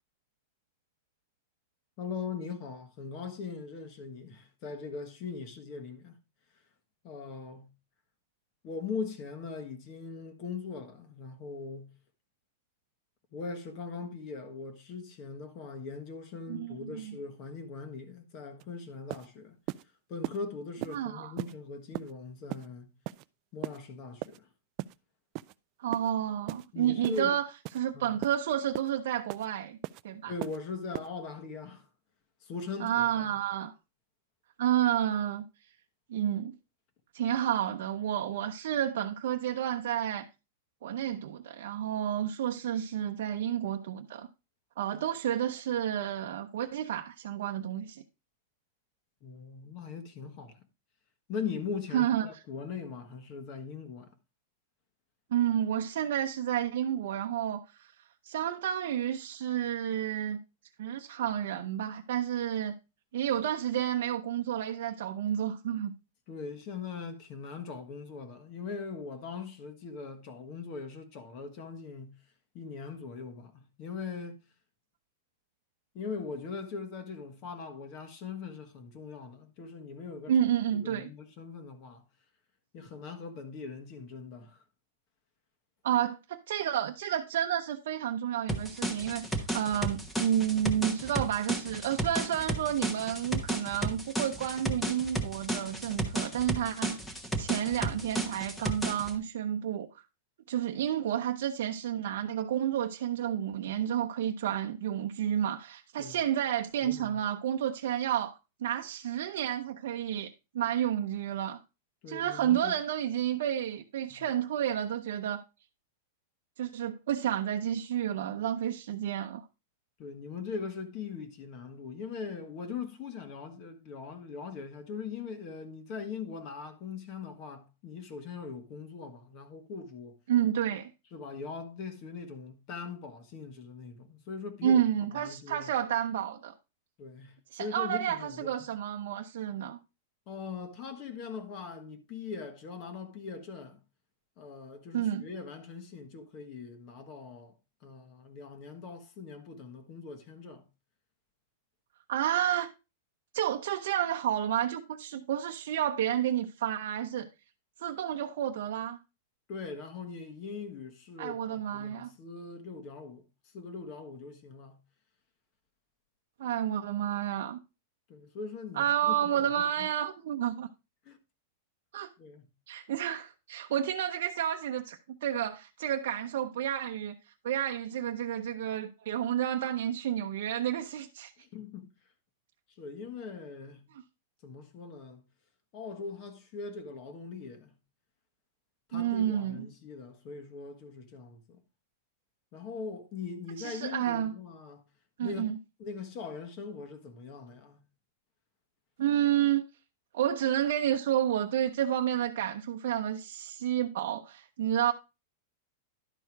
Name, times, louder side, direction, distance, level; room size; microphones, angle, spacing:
voice 1, 2.0-6.2 7.0-7.7 8.6-11.9 13.3-19.6 20.1-22.9 23.5-24.5 26.7-27.4 27.9-28.2 30.3-31.9 32.4-33.4 49.2-50.6 51.3-54.1 66.3-72.2 72.5-74.4 75.9-80.3 80.7-82.0 82.7-84.6 106.0-106.2 106.8-107.2 112.0-112.8 114.1-114.3 120.0-130.1 131.1-135.8 137.0-138.5 140.3-143.8 144.4-147.5 147.8-150.6 159.5-163.2 163.5-164.8 168.1-169.9 171.0-171.2 172.2-172.5 181.4-181.9 182.8-183.8 184.4-185.2 185.7-187.7 188.9-191.6 192.5-194.8 195.2-195.4 195.8-197.8, left 5 dB, 35° left, 1.4 m, -41 dB
voice 2, 16.5-17.2 20.9-21.3 25.8-27.5 27.7-29.8 30.0-30.3 32.8-33.7 34.6-35.4 36.1-36.5 37.1-40.3 40.8-44.3 44.8-48.0 51.9-52.4 55.3-60.4 60.8-62.7 63.1-65.9 80.3-81.1 85.8-97.0 97.4-99.9 100.5-111.6 112.1-115.4 116.6-119.4 130.3-130.9 134.6-136.5 137.5-139.8 144.9-145.2 152.1-152.7 153.3-157.3 157.8-159.0 161.2-162.1 166.4-167.6 168.7-170.7 171.9-172.1 172.7-181.3 188.9-189.7 193.6-194.3 195.2-195.6 199.0-199.6 200.1-204.9, right 10 dB, 70° right, 0.7 m, -30 dB
sound 1, 18.6-18.7 19.1-19.3 19.7-19.8 20.2-20.4 20.8-21.0 21.4-21.5 21.9-22.1 22.5-22.7 23.1-23.3 23.6-23.8 24.2-24.4 24.8-25.0 25.4-25.5 25.9-26.1 26.5-26.7 27.0-27.2 27.7-27.8 28.2-28.4 28.7-28.9 29.3-29.5 29.8-30.0 30.4-30.6 30.9-31.1, right 18 dB, 35° right, 0.4 m, -37 dB
sound 2, 88.5-99.1, right 1 dB, 5° left, 1.2 m, -33 dB
11.5 x 4.6 x 4.6 m
supercardioid pair, 160°, 0 cm